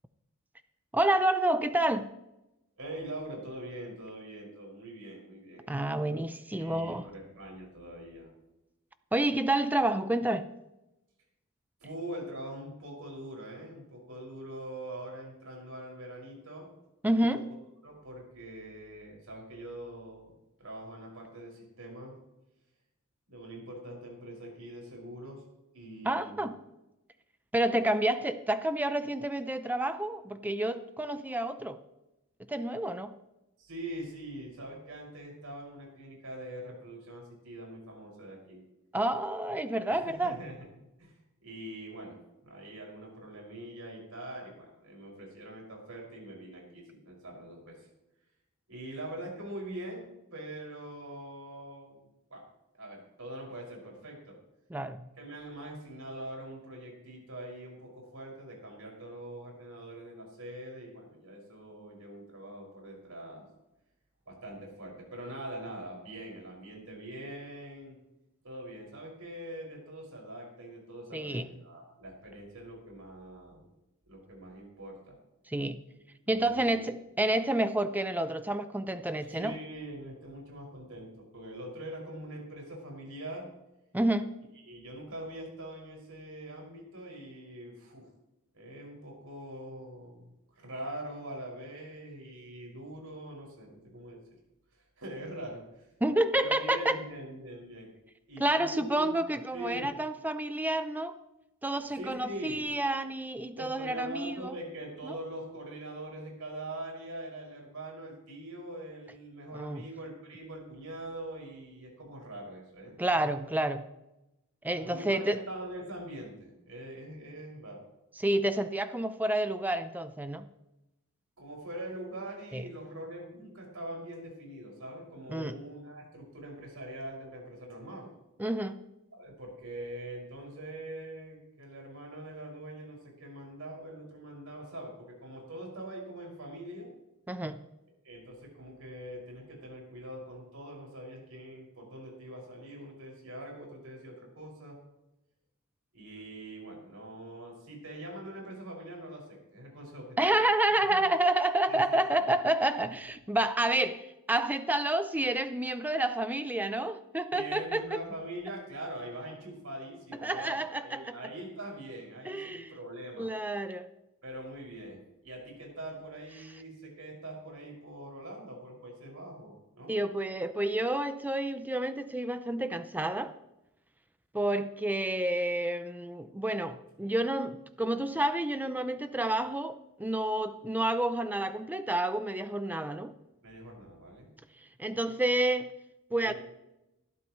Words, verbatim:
Hola Eduardo, ¿qué tal? Hey Laura, todo bien, todo bien, todo muy bien, muy bien. Ah, Aquí buenísimo. por España todavía. Oye, ¿qué tal el trabajo? Cuéntame. Uh, el trabajo un poco duro, ¿eh? Un poco duro ahora entrando al veranito. Un Ujú. poco duro porque sabes que yo trabajo en la parte de sistemas de una importante empresa aquí de seguros y Ah, pero te cambiaste, ¿te has cambiado recientemente de trabajo? Porque yo conocía a otro. Este es nuevo, ¿no? sí, sí, sabes que antes estaba en una clínica de reproducción asistida muy famosa de aquí. Ah, es verdad, es verdad. Y bueno, hay algunos problemillas y tal, y bueno, eh, me ofrecieron esta oferta y me vine aquí sin pensarlo dos veces. Y la verdad es que muy bien, pero bueno, a ver, todo no puede ser perfecto. Claro. Que me han, me han asignado ahora un proyectito ahí un poco fuerte de cambiar todos los ordenadores de la sede y bueno, ya eso lleva un trabajo por detrás bastante fuerte. Pero nada, nada, bien, el ambiente bien, todo bien. Sabes que de todo se adapta y de todo se aprende. Sí, La, la experiencia es lo que más, lo que más importa. sí. Y entonces en Y este, en este mejor que en el otro. Estás más contento en este, ¿no? sí, estoy mucho más contento, porque el otro era como una empresa familiar Ujú. y yo nunca había estado en ese ámbito y uf, es un poco raro a la vez y duro, no sé, no sé cómo decirlo. Es raro. Pero bien, bien, bien, bien. ¿Y Claro, tú qué supongo que tal? como era Sí, tan familiar, ¿no? Todos se sí, sí. conocían y, y Te todos estoy eran hablando amigos, de que todos ¿no? los coordinadores de cada área era el hermano, el tío, el mejor Mm, amigo, el primo, el cuñado y es como raro eso, ¿eh? claro, claro. Yo nunca Entonces, había te- estado en ese ambiente. Es, es raro. sí, te sentías como fuera de lugar entonces, ¿no? Como fuera el lugar y Sí. los roles nunca estaban bien definidos, ¿sabes? Como Mm, una estructura empresarial de una empresa normal. ujú. ¿Sabes? Porque entonces que el hermano de la dueña no sé qué mandaba, el otro mandaba, ¿sabes? Porque como todo estaba ahí como en familia, Ujú. entonces como que tenías que tener cuidado con todo, no sabías quién, por dónde te iba a salir, uno te decía algo, otro te decía otra cosa. Y bueno, no, si te llaman de una empresa familiar, no lo aceptes, es el consejo que te doy. Sí, sí, sí. Va, a ver, acéptalo si eres miembro de la familia, ¿no? Si eres miembro de la familia, claro, ahí vas enchufadísimo, vamos. Ahí, ahí estás bien, ahí sin problema, Claro. pero muy bien. ¿Y a ti qué tal por ahí? Sé que estás por ahí por Holanda o por los Países Bajos, ¿no? Tío, pues, pues yo estoy, últimamente estoy bastante cansada porque, mm, bueno, yo no, como tú sabes, yo normalmente trabajo, no, no hago jornada completa, hago media jornada, ¿no? Media jornada, ¿vale? Entonces, pues, ¿Qué?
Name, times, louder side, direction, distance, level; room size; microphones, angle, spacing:
voice 1, 0.9-2.1 5.7-7.1 9.1-10.5 17.0-17.4 26.0-26.5 27.5-31.8 32.5-33.1 38.9-40.3 54.7-55.0 71.1-71.5 75.5-75.8 76.3-79.5 83.9-84.3 96.0-97.0 98.4-101.2 101.6-104.5 105.0-105.2 109.5-109.8 113.0-113.8 114.6-115.4 118.2-120.5 122.5-122.6 125.3-125.6 128.4-128.8 137.3-137.6 150.2-158.0 160.2-161.1 162.3-162.7 163.2-163.9 169.9-173.3 174.3-183.1 184.8-185.7 186.1-186.3, right 1 dB, 10° right, 0.5 m, -29 dB
voice 2, 2.8-5.6 6.5-8.3 11.8-16.7 17.2-17.6 17.8-20.3 20.6-22.1 23.3-25.4 25.7-26.5 33.6-38.6 39.9-40.5 41.0-41.1 41.4-47.9 48.7-52.4 52.7-54.4 55.2-63.4 64.3-68.0 68.4-73.6 74.1-75.2 76.2-76.8 79.3-83.5 84.6-88.1 88.5-94.2 94.7-95.9 96.4-97.9 98.3-99.1 99.5-99.9 101.9-102.6 103.6-113.5 114.8-117.8 121.4-128.1 129.1-136.9 138.0-144.8 145.9-150.4 150.9-151.0 151.7-152.3 157.3-163.3 164.2-170.0 183.4-184.3 186.2-186.3, right 1 dB, 80° right, 5.9 m, -43 dB
19.5 x 12.5 x 3.1 m
head